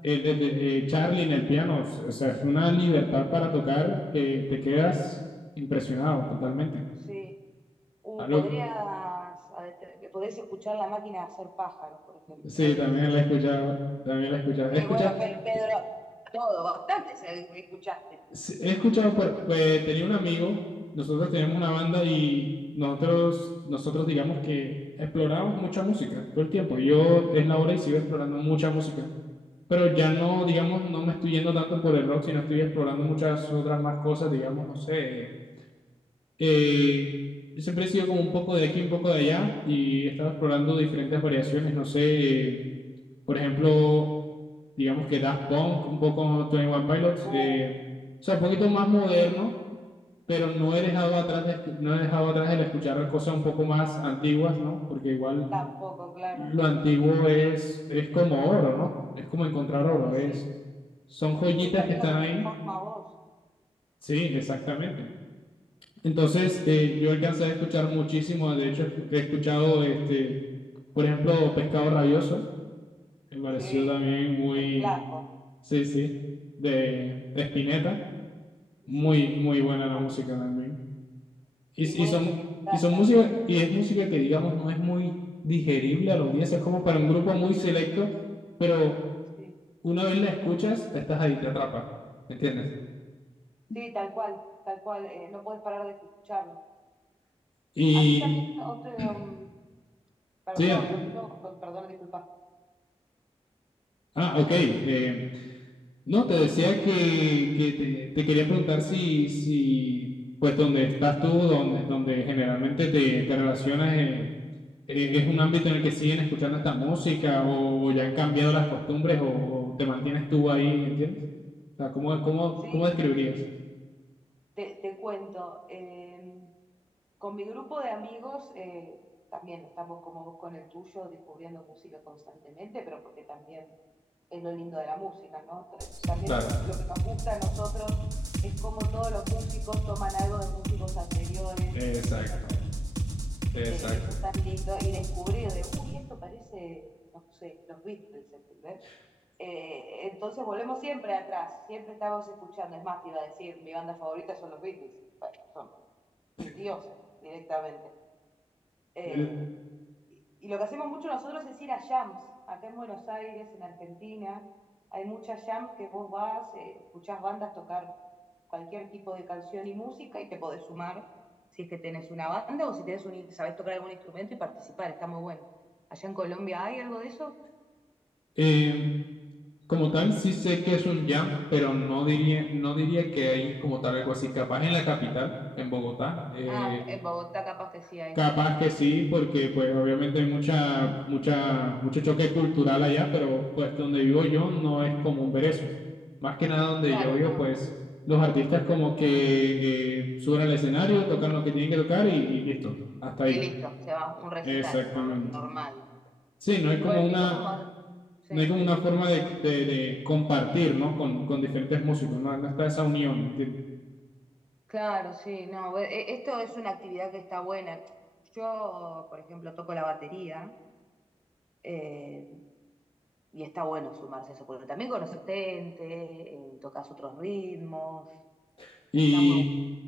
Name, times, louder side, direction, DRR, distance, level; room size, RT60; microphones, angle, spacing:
voice 1, 0.0-5.2 5.6-6.8 8.2-8.4 12.4-13.7 14.0-15.1 18.4-20.6 20.9-22.5 22.7-24.7 25.0-29.1 29.7-35.3 36.4-37.1 37.6-42.6 43.3-44.1 44.8-47.7 48.2-49.5 50.3-55.5 56.4-58.9 59.2-60.4 61.1-62.4 64.0-65.1 66.0-70.4 71.0-72.4 73.3-74.9 75.7-76.1 76.6-78.0 78.9-80.8 81.8-82.3 82.7-85.1 85.4-88.1 88.6-88.9 89.8-91.8 92.3-92.6 93.7-93.8 97.8-98.3 99.0-99.1 100.6-100.9 104.2-105.5 106.1-110.1 110.4-114.3 114.9-121.2 121.8-123.4 136.3-136.5 141.7-142.3 143.5-143.9 148.8-148.9 159.1-159.3 178.4-178.9 179.7-186.8 188.2-195.6 196.2-197.7 198.1-202.7 203.0-203.4 204.4-205.3 206.4-207.4 208.3-213.5 228.6-229.4, left 2 dB, 50° left, 0 dB, 2.7 m, -25 dB
voice 2, 8.0-12.9 14.7-15.9 16.3-18.0 47.2-47.6 50.8-50.9 55.5-56.5 60.1-60.4 61.6-62.2 62.4-63.1 73.6-74.0 74.5-75.3 79.0-79.2 79.8-80.3 81.8-83.3 89.4-89.6 93.8-96.0 96.3-96.6 97.9-99.5 100.5-102.3 122.6-122.9 124.6-126.5 127.2-129.0 129.3-133.7 134.3-138.0 138.4-142.6 143.7-146.9 147.4-148.8 149.4-154.9 155.2-155.7 156.4-156.9 157.2-157.9 159.0-159.5 160.4-162.2 162.5-164.5 164.9-167.9 168.5-171.0 171.5-175.5 175.9-177.3 186.5-188.2 196.9-197.5 203.3-205.8 206.8-207.6 208.3-208.5 214.7-217.8 218.3-220.6 221.6-222.3 223.3-228.1 229.1-229.4, right 1 dB, 10° right, 6 dB, 1.9 m, -37 dB
sound 1, 135.8-145.8, right 1 dB, 35° right, 3.5 m, -30 dB
25.5 x 23.5 x 9.4 m, 1.3 s
wide cardioid pair, 80°, 11 cm